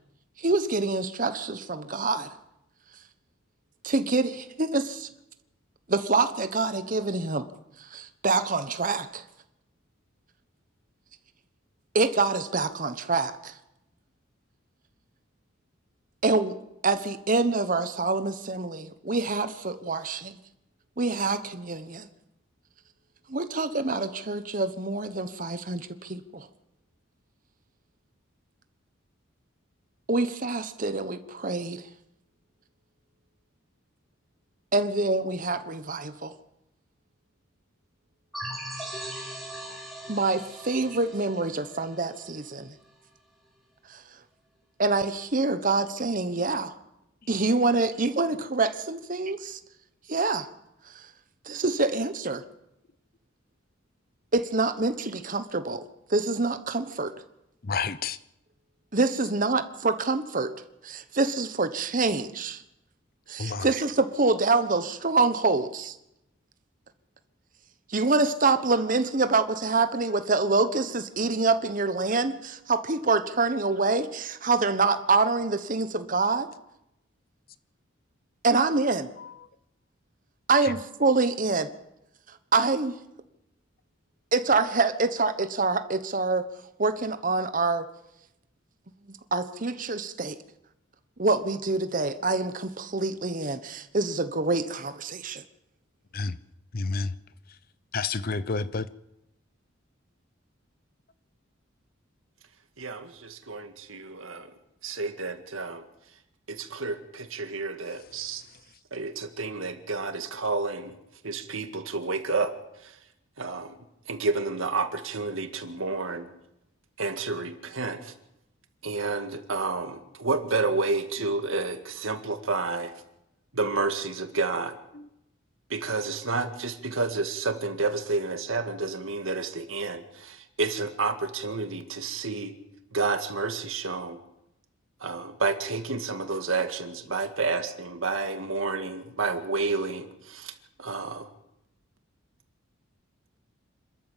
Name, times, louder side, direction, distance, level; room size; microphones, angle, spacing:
voice 1, 0.4-2.3 3.8-5.1 5.9-7.4 7.8-9.2 11.9-13.5 16.2-16.6 16.8-20.4 21.0-22.1 23.3-26.5 30.1-31.9 34.7-36.3 38.8-39.4 40.1-42.7 43.9-44.0 44.8-46.7 47.3-49.6 50.1-50.5 51.4-52.4 54.3-55.8 56.1-57.1 58.9-60.5 60.8-62.6 63.3-65.9 67.9-76.5 78.4-79.1 80.5-81.7 82.5-83.0 84.3-86.4 86.8-87.9 89.1-90.4 91.2-95.4, right 3 dB, 40° right, 1.2 m, -26 dB
sound 1, 38.3-42.8, right 1 dB, ahead, 4.1 m, -40 dB
voice 2, 57.6-58.2 63.4-63.7 79.2-79.3 80.6-80.7 96.1-96.4 96.7-97.1 97.9-98.9 124.9-125.0, left 4 dB, 45° left, 0.7 m, -30 dB
voice 3, 102.8-104.5 104.8-105.8 106.5-108.4 108.9-110.9 111.2-112.5 112.8-113.0 113.4-113.7 114.1-116.3 117.0-118.1 118.8-122.9 123.5-124.7 125.7-132.6 132.9-134.2 135.0-140.5 140.8-141.3, right 3 dB, 85° right, 1.9 m, -30 dB
27.0 x 13.5 x 7.3 m
head